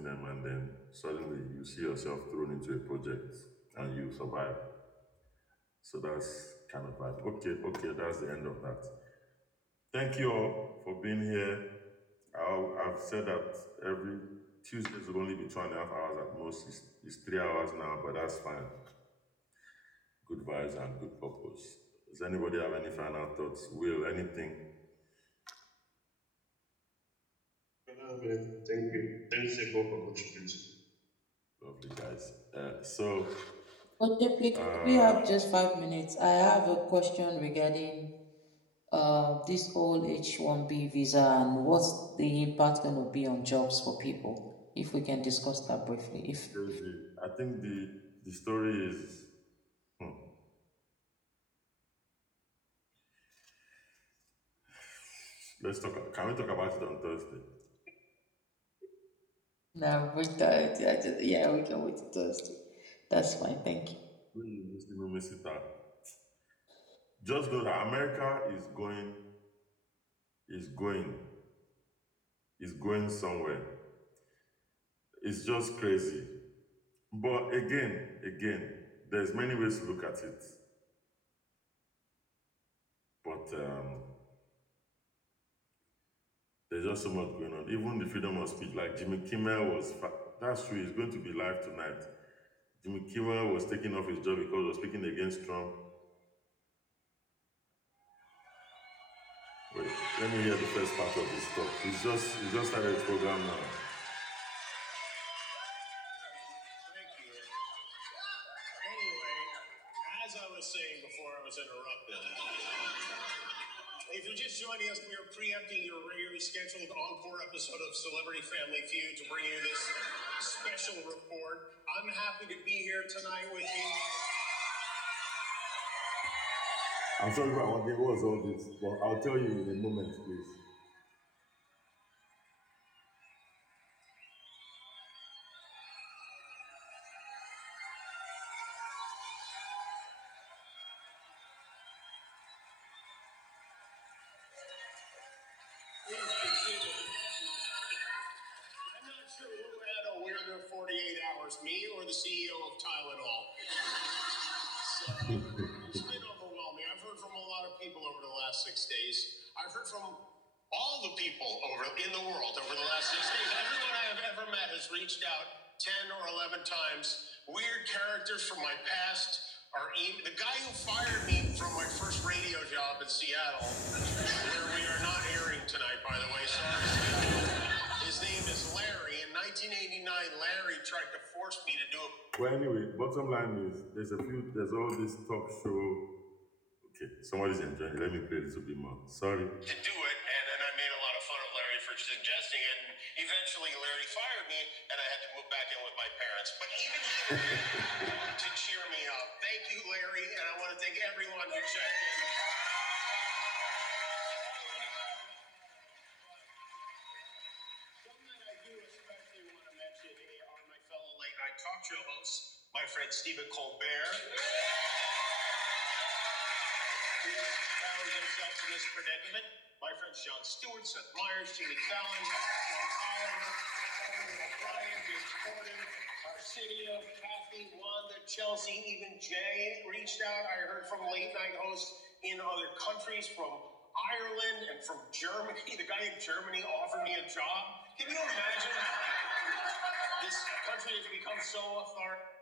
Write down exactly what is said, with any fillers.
them, and then suddenly you see yourself thrown into a project and you survive. So that's kind of like, okay, okay, that's the end of that. Thank you all for being here. I'll, I've said that every Tuesdays will only be two and a half hours at most. It's, it's three hours now, but that's fine. Good vibes and good purpose. Does anybody have any final thoughts? Will, anything? Thank you. Thanks for contributing. Lovely, guys. Uh, so, Okay, please, we uh, have just five minutes. I have a question regarding uh, this whole H one B visa and what's the impact going to be on jobs for people, if we can discuss that briefly. If I think the, the story is, hmm, let's talk, can we talk about it on Thursday? No, we don't. Yeah, just- yeah, we can wait till Thursday. That's fine. Thank you. Just know that America is going, is going, is going somewhere. It's just crazy. But again, again, there's many ways to look at it. But um, there's just so much going on. Even the freedom of speech, like Jimmy Kimmel was, fa- that's true, he's going to be live tonight. Jimmy Kimmel was taking off his job because he was speaking against Trump. Wait, let me hear the first part of this talk. He's just, he just started his program now. Thank you. Anyway, as I was saying before I was interrupted, if you're just joining us, we are preempting your regularly scheduled encore episode of Celebrity Family Feud to bring you this special report. I'm happy to be here tonight with you. I'm sorry about what was all this, but I'll tell you in a moment, please. Please be seated. I'm not sure who had a weirder forty-eight hours, me or the C E O of Tylenol. So, it's been overwhelming. I've heard from a lot of people over the last six days. I've heard from all the people over in the world over the last six days. Everyone I have ever met has reached out ten or eleven times. Weird characters from my past are e- the guy who fired me from my first radio job in Seattle, where we are not airing tonight, by the way. Sorry, Seattle. His name is Larry. In nineteen eighty-nine, Larry tried to force me to do it. Well, anyway, bottom line is there's a few, there's all this talk show. Okay, somebody's enjoying it. Let me play a little bit more. Sorry. To do it, and then I made a lot of fun of Larry for suggesting it. And eventually, Larry fired me, and I had to move back in with my parents. But even he was there to cheer me up. Thank you, Larry, and I want to thank everyone who checked in. Some that I do especially want to mention are my fellow late night talk show hosts, my friend Stephen Colbert, who found himself in this predicament, my friends Jon Stewart, Seth Meyers, Jimmy Fallon, John Oliver, Conan O'Brien, James Corden, Arsenio, Kathy, Wanda, Chelsea, even Jay reached out. I heard from late night hosts in other countries, from Ireland and from Germany. The guy in Germany offered me a job. Can you imagine? This country has become so authoritative.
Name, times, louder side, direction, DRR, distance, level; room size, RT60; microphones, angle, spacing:
voice 1, 0.0-3.4 3.7-4.6 5.8-8.8 9.9-10.6 10.9-11.7 12.3-13.5 13.8-14.3 14.6-18.7 19.6-19.8 20.3-21.7 22.1-24.6 31.6-33.9 34.5-35.4 46.3-47.9 48.2-49.2 50.0-50.2 53.7-53.8 54.7-57.5 64.3-65.7 66.1-66.2 67.2-69.2 70.5-71.2 72.6-73.7 75.2-76.3 77.1-78.7 79.0-80.3 83.2-84.1 86.7-92.0 92.8-95.7 98.1-131.0 133.2-133.4 134.2-160.1 160.7-165.5 165.8-186.0 186.9-212.4 212.7-219.5 219.8-242.2, equal, 5° left, 0 dB, 2.1 m, -38 dB
voice 2, 27.9-28.4 28.6-30.6, right 1 dB, 15° right, -3 dB, 4.4 m, -37 dB
voice 3, 34.0-34.5 34.8-38.1 38.9-41.9 42.2-44.4 44.8-46.5 59.7-62.4 62.8-63.8, equal, 35° left, 2 dB, 1.8 m, -30 dB
sound 1, 170.7-172.5 173.6-175.7 176.1-179.0, left 1 dB, 60° left, 3.2 m, -38 dB
28.5 x 9.6 x 4.5 m, 1.2 s
head